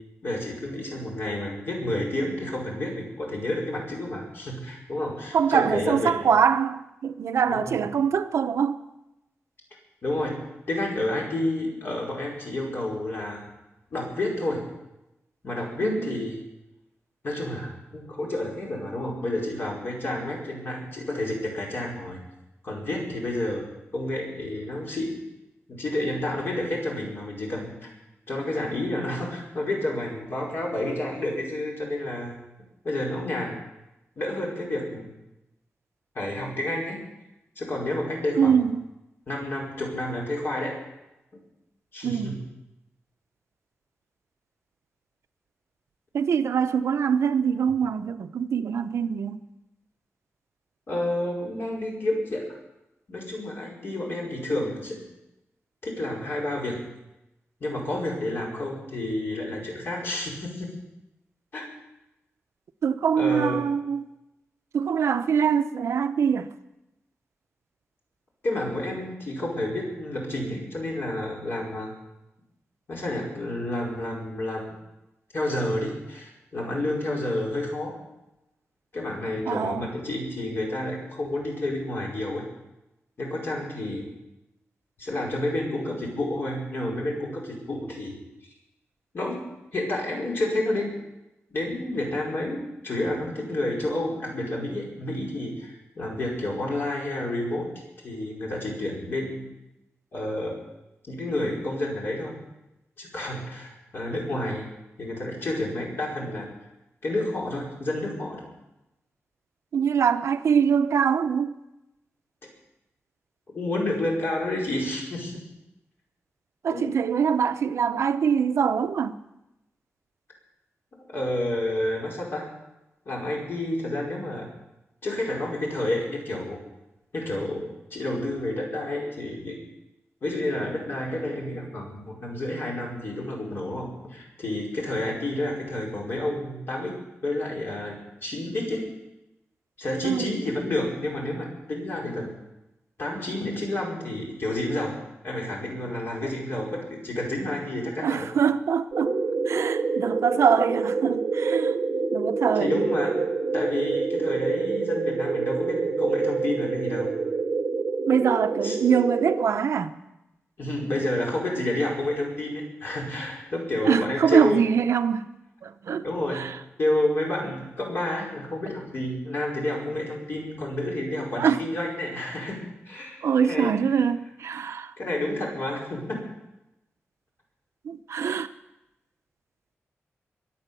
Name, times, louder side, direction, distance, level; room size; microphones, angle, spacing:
voice 1, 0.2-6.2 7.5-7.8 10.0-10.4 10.7-13.4 13.9-14.6 15.4-16.4 17.2-22.2 22.6-23.7 23.9-25.2 25.7-27.9 28.3-32.3 32.8-33.6 34.1-35.1 36.1-37.1 37.5-38.6 39.3-40.8 41.9-42.4 50.9-52.6 53.1-55.0 55.8-56.8 57.6-60.7 61.5-61.7 63.1-63.6 68.4-71.9 72.9-74.7 75.3-78.0 78.9-82.5 83.2-84.0 85.0-88.2 89.1-89.5 89.7-91.0 91.5-97.7 98.0-99.5 100.1-100.6 101.1-102.4 103.0-104.7 105.0-106.5 107.0-108.5 113.5-115.4 116.7-117.0 121.1-122.5 123.0-124.5 125.0-126.6 127.1-129.6 130.2-137.0 137.2-138.9 139.8-142.4 143.0-145.0 145.2-148.3 152.5-153.2 153.5-157.1 158.6-158.8 160.6-164.6 166.0-166.5 166.8-174.1 175.0-176.2, left 1 dB, 50° left, 5.0 m, -30 dB
voice 2, 5.3-8.8 15.8-16.2 38.4-38.8 42.0-42.4 46.1-49.4 62.8-64.1 64.7-66.5 79.5-79.9 109.7-111.5 116.6-119.1 140.0-140.4 148.0-149.1 149.5-151.7 152.1-152.8 158.1-159.9 163.8-165.3 165.6-166.0 166.3-166.6 171.4-171.6 173.2-174.9 177.9-178.5, right 7 dB, 85° right, 0.8 m, -23 dB
sound 1, 148.9-159.5, right 4 dB, 45° right, 1.0 m, -27 dB
22.5 x 8.7 x 6.9 m
wide cardioid pair, 160°, 5 cm